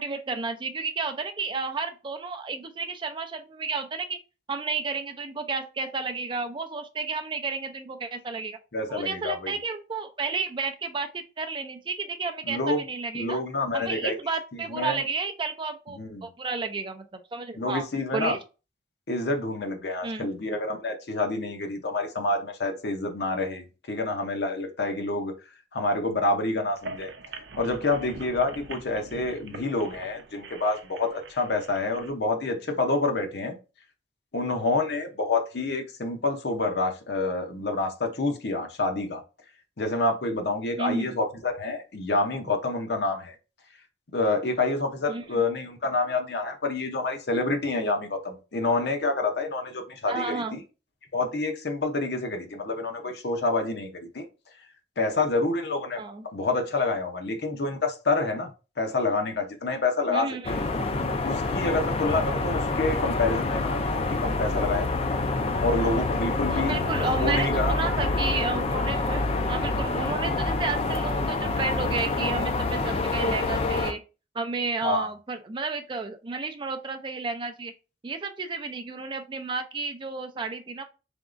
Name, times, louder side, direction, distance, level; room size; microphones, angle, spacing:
voice 1, 0.0-4.2 4.5-8.6 8.9-13.4 13.7-17.9 18.1-18.4 20.0-20.3 40.8-41.2 45.1-45.4 50.1-50.6 56.0-56.2 60.1-60.6 66.5-74.0 74.3-77.7 78.0-80.8, right 4 dB, 25° right, 0.4 m, -32 dB
voice 2, 8.7-9.6 12.4-12.8 13.1-14.1 14.7-15.0 15.9-16.3 17.6-18.3 19.1-25.3 25.7-27.1 27.6-33.6 34.3-39.2 39.8-43.3 44.1-50.6 51.1-53.9 54.1-54.2 55.0-56.0 56.3-58.5 58.8-60.6 61.2-64.9 65.6-66.8 67.2-67.7 70.8-70.9 74.8-75.1, left 2 dB, 65° left, 0.7 m, -28 dB
sound 1, 26.7-32.1, right 3 dB, 85° right, 0.6 m, -43 dB
Trains of the Yamanote Line, 60.4-73.9, left 3 dB, 35° left, 0.4 m, -27 dB
3.9 x 3.5 x 2.5 m
head